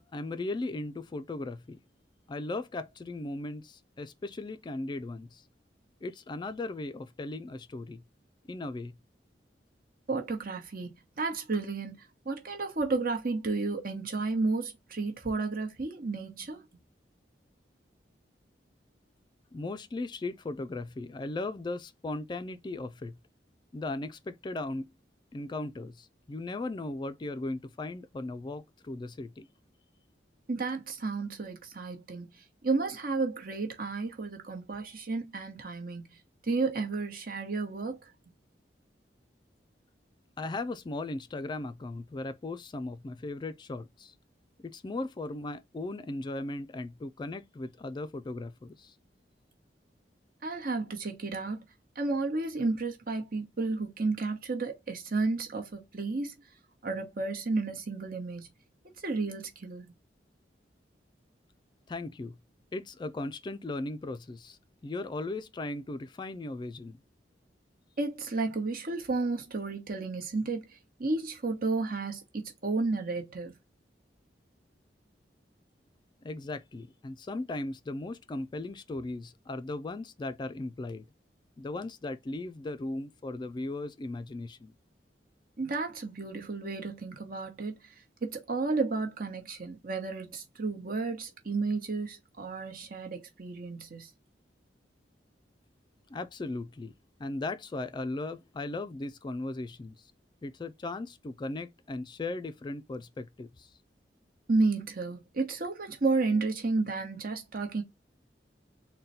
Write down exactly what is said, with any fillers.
I'm really into photography. I love capturing moments, especially candid ones. It's another way of telling a story, in a way. Photography. That's brilliant. What kind of photography do you enjoy most? Street photography, nature? Mostly street photography. I love the spontaneity of it, the unexpected oun- encounters. You never know what you are going to find on a walk through the city. That sounds so exciting. You must have a great eye for the composition and timing. Do you ever share your work? I have a small Instagram account where I post some of my favorite shots. It's more for my own enjoyment and to connect with other photographers. I'll have to check it out. I'm always impressed by people who can capture the essence of a place or a person in a single image. It's a real skill. Thank you. It's a constant learning process. You're always trying to refine your vision. It's like a visual form of storytelling, isn't it? Each photo has its own narrative. Exactly. And sometimes the most compelling stories are the ones that are implied, the ones that leave the room for the viewer's imagination. That's a beautiful way to think about it. It's all about connection, whether it's through words, images, or shared experiences. Absolutely. And that's why I love I love these conversations. It's a chance to connect and share different perspectives. Me too. It's so much more enriching than just talking.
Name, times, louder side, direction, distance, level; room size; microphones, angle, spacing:
voice 1, 0.0-1.8 2.3-5.4 6.0-8.0 8.4-9.0 19.5-23.2 23.7-24.9 25.3-29.5 40.4-44.1 44.6-48.9 61.9-62.4 62.7-67.0 76.2-81.1 81.6-84.7 96.1-96.9 97.2-100.1 100.4-103.7, left 2 dB, 25° left, 0.3 m, -37 dB
voice 2, 10.1-16.6 30.5-36.0 36.4-38.0 50.4-51.6 52.0-56.3 56.8-58.5 59.0-59.9 68.0-73.5 85.6-87.8 88.2-94.1 104.5-107.8, right 3 dB, 55° right, 1.0 m, -32 dB
3.9 x 2.2 x 4.0 m
head